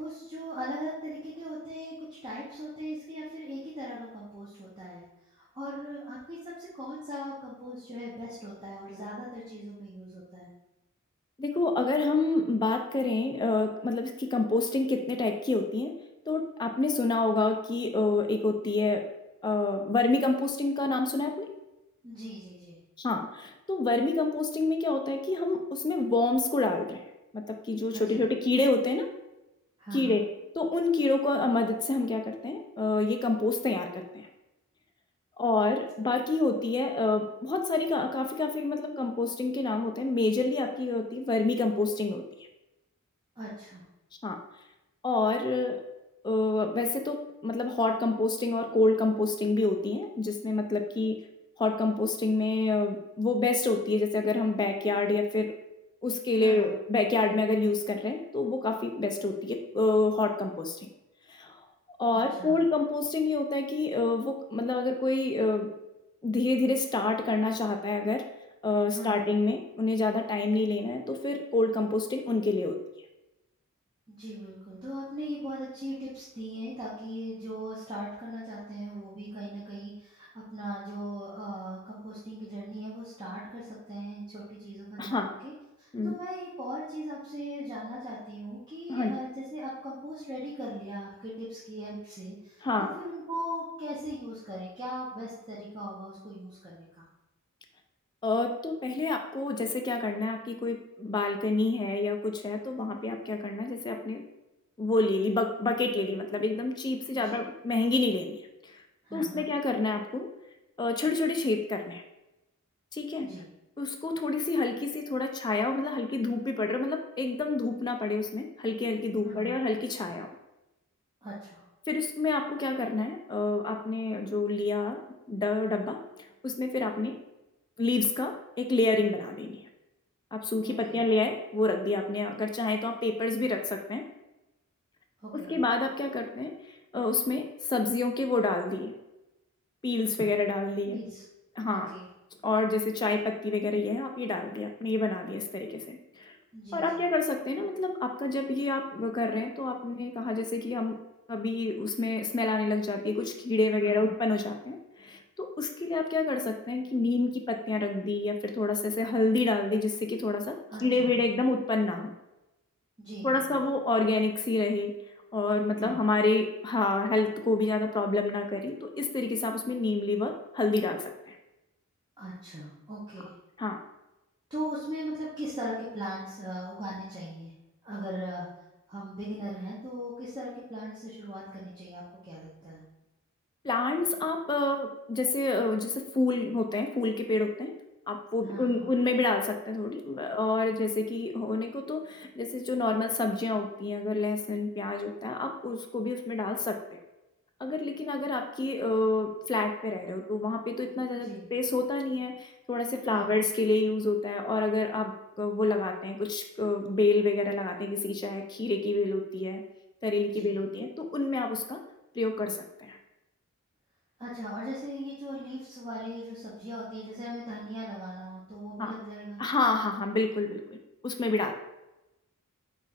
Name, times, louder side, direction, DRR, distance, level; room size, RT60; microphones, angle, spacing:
voice 1, 0.0-5.0 5.3-10.5 22.0-22.8 27.9-28.3 29.8-30.2 43.4-43.8 56.4-56.7 62.1-62.6 68.9-69.3 74.1-97.0 107.1-107.4 109.0-109.5 113.2-113.5 119.2-119.6 121.2-121.7 130.6-131.1 135.2-135.6 140.9-141.2 141.7-142.1 146.5-147.0 153.8-154.1 160.7-161.2 163.0-163.6 165.8-166.0 172.2-173.3 174.5-177.5 177.8-178.5 178.9-182.8 188.5-188.9 201.2-201.5 203.0-203.4 210.3-210.6 214.2-219.4, equal, 20° right, -6 dB, 0.7 m, -39 dB
voice 2, 11.4-15.9 16.3-19.1 19.4-21.5 23.0-27.0 27.3-29.1 29.9-30.2 30.6-34.3 35.4-42.2 44.2-44.4 45.0-45.8 46.2-47.2 47.4-51.1 51.6-55.5 56.0-60.9 61.3-61.6 62.0-65.7 66.2-68.2 68.6-72.8 85.0-85.3 85.9-86.2 88.9-89.1 92.6-92.9 98.2-104.2 104.8-108.4 109.1-110.3 110.8-112.0 112.9-113.3 113.8-120.3 121.9-125.0 125.3-126.0 126.4-127.2 127.8-129.6 130.3-134.0 135.5-136.5 136.9-137.4 137.7-138.9 139.8-141.0 141.6-141.9 142.4-146.3 146.7-151.0 151.3-162.1 163.2-164.9 165.3-171.4 173.6-173.8 183.6-187.7 188.1-197.0 197.6-205.1 205.4-209.6 210.0-211.8 212.1-213.0 218.8-218.9 219.4-220.8 221.0-221.5, left 3 dB, 20° left, 5 dB, 0.3 m, -28 dB
4.0 x 2.4 x 3.9 m, 0.96 s
head